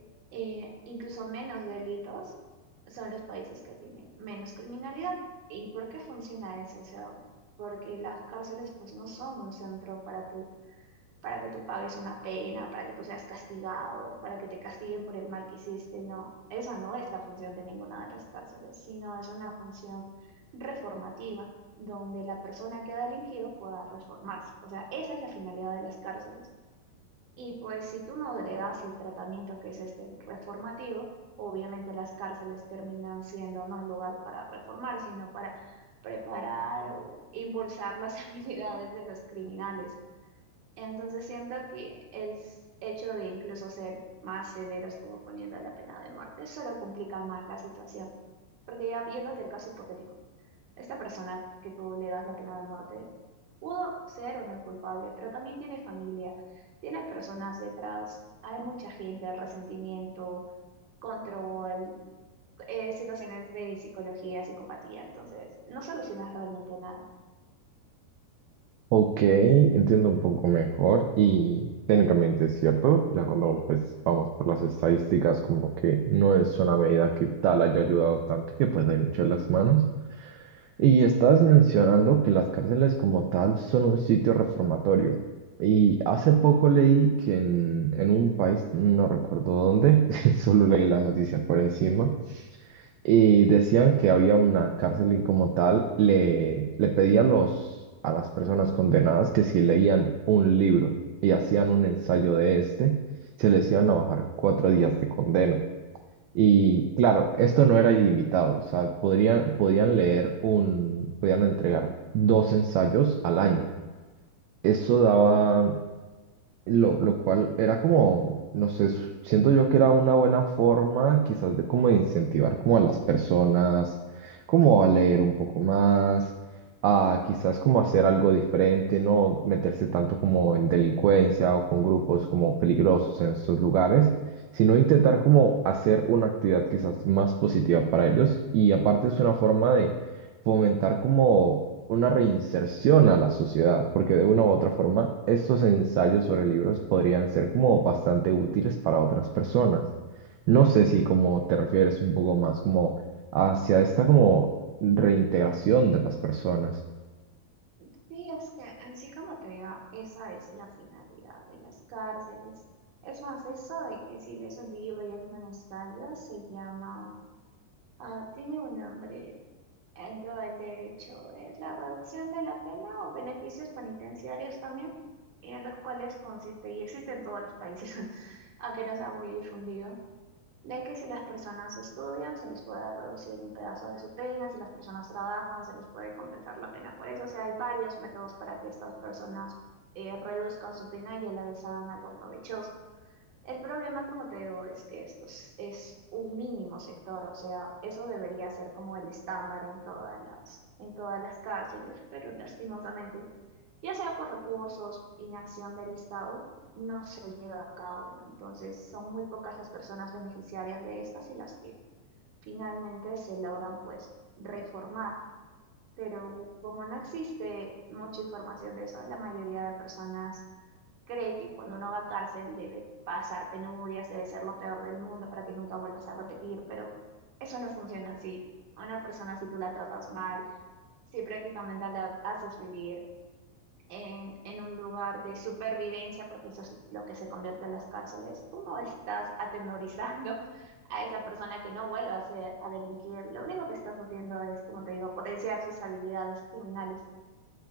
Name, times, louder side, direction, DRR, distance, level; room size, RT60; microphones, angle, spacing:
voice 1, 0.3-2.3 2.9-5.2 5.5-7.2 7.6-10.5 11.2-20.0 20.5-21.5 21.8-26.4 27.4-31.1 31.4-39.9 40.8-42.5 42.8-48.1 48.7-50.0 50.8-53.1 53.6-56.3 56.8-58.2 58.4-60.4 61.0-62.0 62.6-67.0 157.8-162.5 163.0-167.1 168.0-169.3 170.0-174.9 175.4-180.0 180.6-189.5 190.0-192.7 193.4-203.3 203.8-206.4 206.8-211.7 212.4-214.1 214.4-215.1 216.0-220.4 221.1-226.9 227.4-228.4 228.8-230.4 231.1-233.0 233.9-247.0, right 4 dB, 60° right, -1 dB, 2.5 m, -39 dB
voice 2, 68.9-79.9 80.2-80.5 80.8-85.2 85.6-92.8 93.1-97.8 98.0-100.9 101.2-103.0 103.4-105.6 106.4-111.9 112.1-113.7 114.6-115.8 116.7-126.3 126.8-134.1 134.5-139.9 140.5-141.6 141.9-149.8 150.5-152.9 153.3-154.5 154.8-156.8, right 7 dB, 80° right, 4 dB, 2.3 m, -22 dB
19.0 x 7.5 x 2.3 m, 1.3 s
omnidirectional pair, 4.9 m